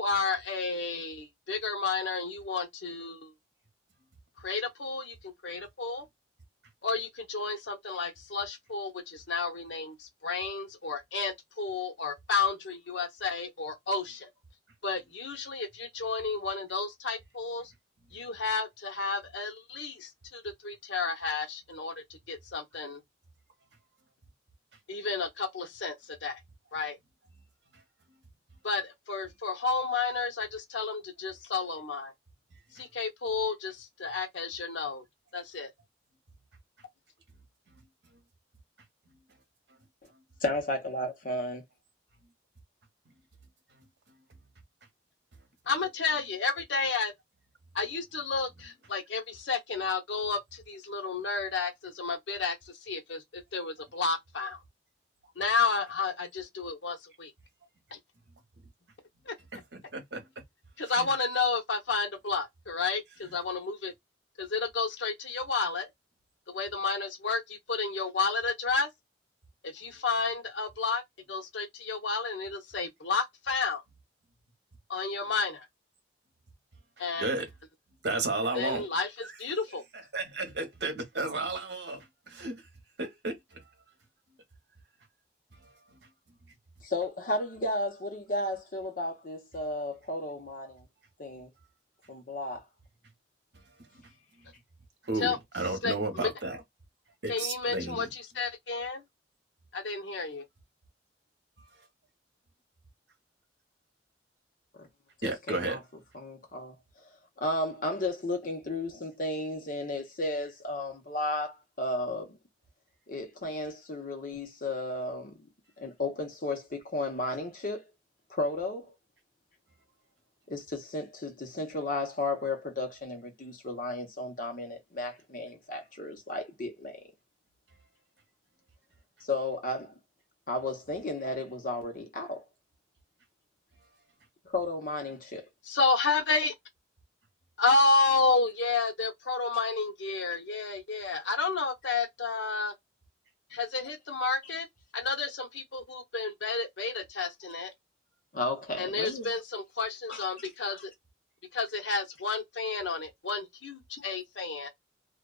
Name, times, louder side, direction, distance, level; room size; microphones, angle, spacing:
voice 1, 0.0-3.3 4.4-6.1 6.8-14.3 14.8-17.7 18.1-23.0 24.9-26.4 26.7-27.0 28.6-32.1 32.7-35.0 35.3-35.7 45.7-47.1 47.7-52.6 52.8-54.6 55.4-57.3 59.3-59.4 60.8-63.9 64.4-65.9 66.5-68.9 69.6-71.0 71.3-73.8 74.9-75.7 77.0-77.3 78.5-79.8 95.2-95.4 95.8-95.9 96.2-96.3 97.3-99.0 99.7-100.4 135.7-136.5 137.6-142.7 143.5-144.7 144.9-147.7 148.8-150.9 151.5-154.7, left 4 dB, 80° left, 0.8 m, -31 dB
voice 2, 40.4-41.6 86.8-90.8 91.2-91.5 92.1-92.6 104.7-104.9 105.2-105.8 106.1-106.7 107.4-112.4 113.1-115.4 115.8-117.8 118.3-118.9 120.5-127.0 129.2-129.9 130.5-132.4 134.5-135.4 148.3-149.3 150.1-150.2 154.0-154.1, left 2 dB, 50° left, 0.9 m, -33 dB
voice 3, 59.5-60.2 61.0-61.1 77.2-77.5 78.0-78.9 79.2-79.3 80.1-82.6 83.0-83.6 95.0-96.6 97.2-98.1 105.2-105.8, right 2 dB, 70° right, 0.9 m, -33 dB
2.4 x 2.2 x 2.3 m
head